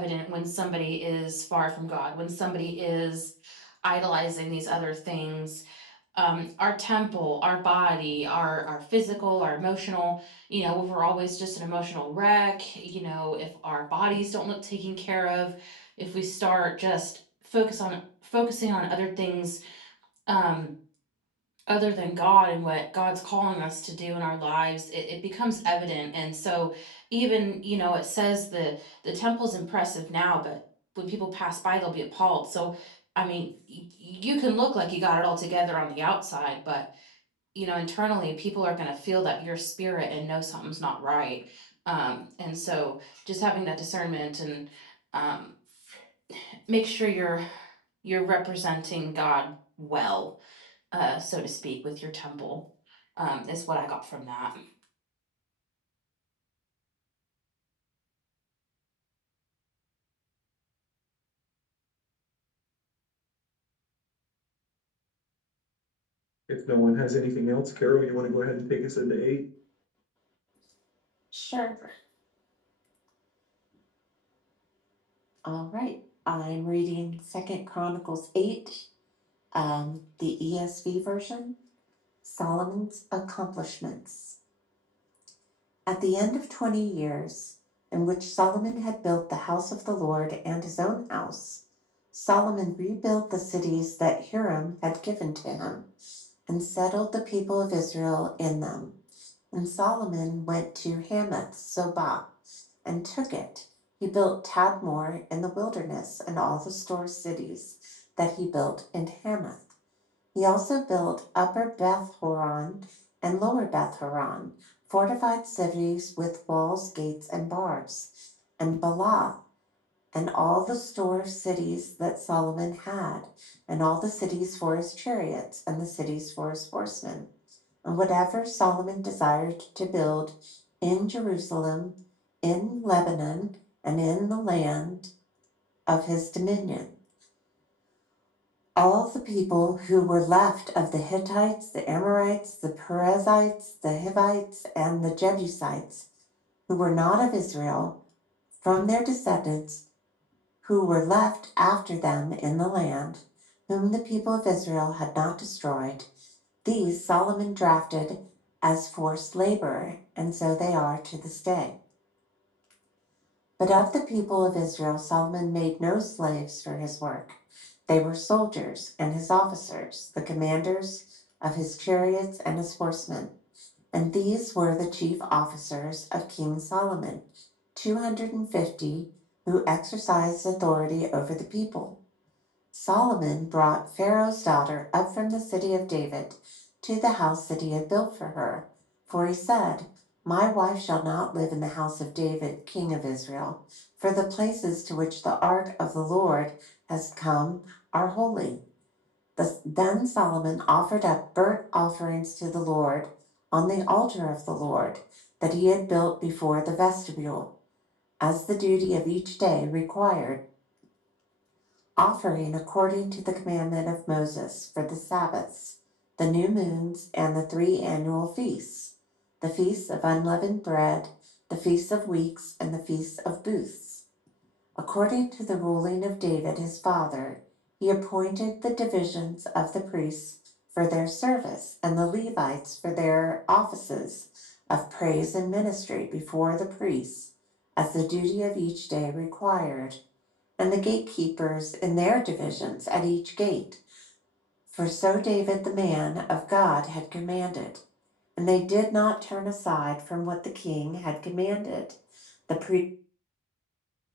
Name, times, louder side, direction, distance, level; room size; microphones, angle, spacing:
voice 1, 0.0-17.1 17.5-18.0 18.3-19.9 20.3-20.7 21.7-30.6 31.0-37.1 37.5-45.5 45.9-46.0 46.3-47.7 48.0-49.5 49.8-52.6 53.2-54.6, right 2 dB, 80° right, 0.9 m, -28 dB
voice 2, 66.5-69.4, left 3 dB, 75° left, 1.1 m, -25 dB
voice 3, 71.3-72.0 75.4-75.9 76.3-78.8 79.5-81.5 82.4-84.0 85.9-87.4 87.9-91.6 92.1-96.2 96.5-98.9 99.2-102.2 102.5-103.4 104.0-109.5 110.4-112.8 113.2-114.5 114.9-118.3 118.6-119.3 120.1-127.2 127.8-130.6 130.8-131.9 132.4-133.5 133.8-135.0 135.9-136.9 138.8-143.5 143.8-144.4 144.8-146.0 146.7-147.9 148.6-149.8 150.6-153.2 153.7-155.9 156.6-158.2 158.6-161.7 163.6-167.2 167.5-173.3 173.6-173.7 173.9-177.4 177.8-179.0 179.5-181.9 182.7-188.6 189.1-189.8 190.3-198.6 199.4-203.0 203.5-204.9 205.4-207.4 208.2-210.4 212.0-215.4 216.2-218.9 219.4-221.0 221.5-223.7 224.9-227.4 227.8-230.3 230.8-237.0 237.8-239.9 240.6-243.6 243.9-244.1 244.7-247.7 248.4-251.8 252.2-252.3 252.6-252.8, left 1 dB, 5° left, 0.6 m, -27 dB
4.1 x 3.3 x 2.7 m
head